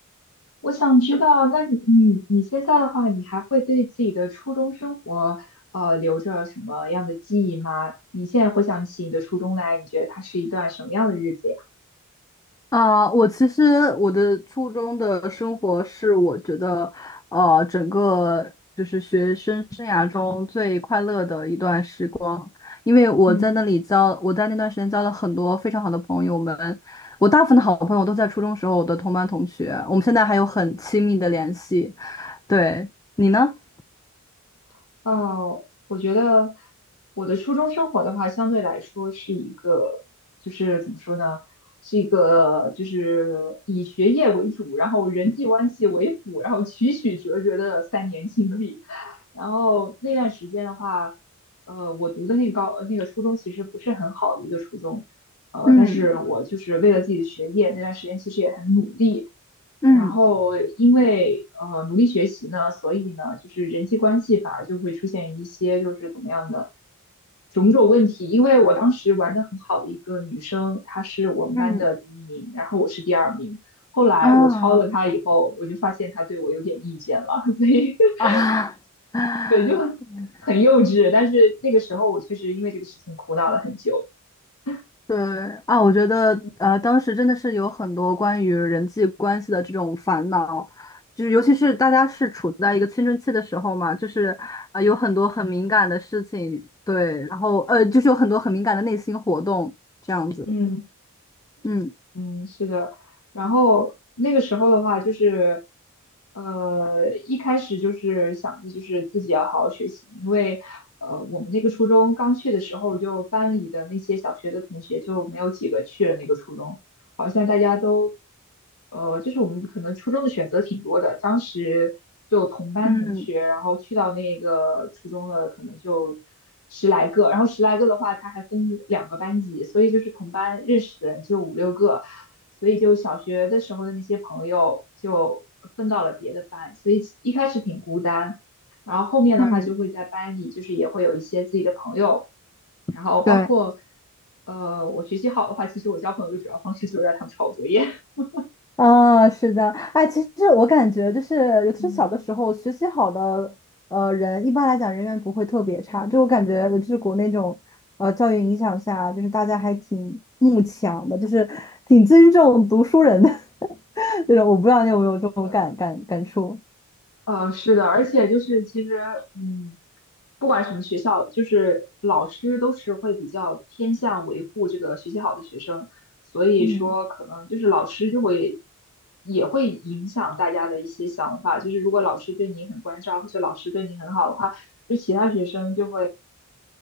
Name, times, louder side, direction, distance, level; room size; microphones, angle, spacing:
voice 1, 0.6-5.5 5.7-11.6 23.3-23.4 35.0-35.6 35.9-36.5 37.2-40.0 40.4-41.4 41.8-51.1 51.7-55.0 55.5-59.2 59.9-66.7 67.5-73.6 73.9-78.4 79.5-80.0 80.4-84.0 84.7-84.8 100.5-100.8 102.2-103.0 103.3-105.6 106.3-116.8 117.2-118.1 118.9-122.0 122.3-126.2 126.7-132.2 132.6-135.4 135.8-138.4 138.9-142.3 142.9-143.7 144.5-148.4 151.8-152.0 165.4-165.5 167.3-169.8 170.4-175.9 176.3-178.5 179.3-186.1, left 2 dB, 75° left, 1.2 m, -22 dB
voice 2, 12.7-18.5 18.8-32.9 33.2-33.5 55.7-56.1 59.8-60.2 71.5-71.8 74.2-74.8 78.2-78.7 79.1-79.7 80.1-80.3 85.1-96.6 96.9-99.7 100.1-100.5 101.6-101.9 122.8-123.3 139.4-139.7 143.3-143.5 148.8-153.5 153.9-157.6 158.0-163.4 164.0-166.6 176.6-176.9, left 2 dB, 15° left, 0.4 m, -20 dB
8.6 x 3.2 x 3.4 m
head